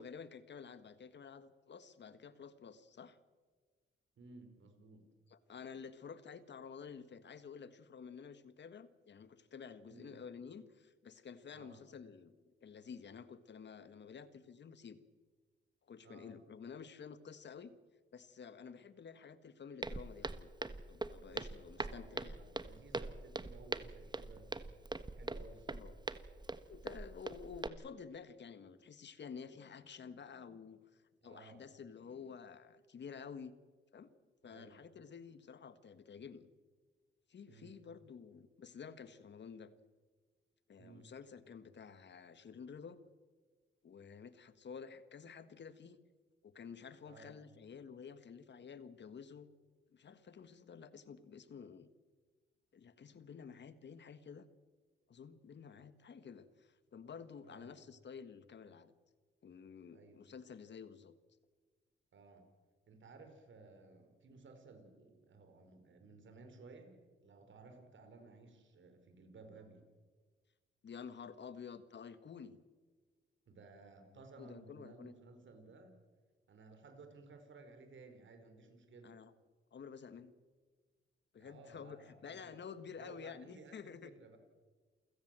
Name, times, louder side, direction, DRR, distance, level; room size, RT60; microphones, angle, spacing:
voice 1, 0.0-3.2 5.3-15.0 15.9-17.7 18.1-20.5 20.9-22.4 25.7-26.0 26.7-33.5 33.9-34.1 34.4-36.5 37.3-39.7 40.7-43.0 43.8-46.0 46.4-49.5 49.9-51.9 52.7-54.5 55.1-58.9 59.4-61.1 70.8-72.6 74.1-75.1 79.0-79.3 79.7-80.3 81.3-84.1, left 6 dB, 60° left, 13 dB, 1.7 m, -51 dB
voice 2, 4.2-5.1 9.9-10.2 11.5-11.8 16.0-16.3 21.8-24.7 25.1-25.8 31.2-31.6 34.4-34.8 37.5-37.8 40.8-41.1 47.0-47.3 57.4-57.7 59.9-60.2 62.1-62.5 62.9-69.9 73.5-75.9 76.5-79.1 81.4-82.5 83.0-84.4, right 3 dB, 65° right, 7 dB, 4.8 m, -57 dB
Walk footsteps, 19.8-27.7, right 2 dB, 20° right, 1.4 m, -43 dB
28.5 x 16.0 x 7.7 m, 1.4 s
cardioid pair, 65°, 21 cm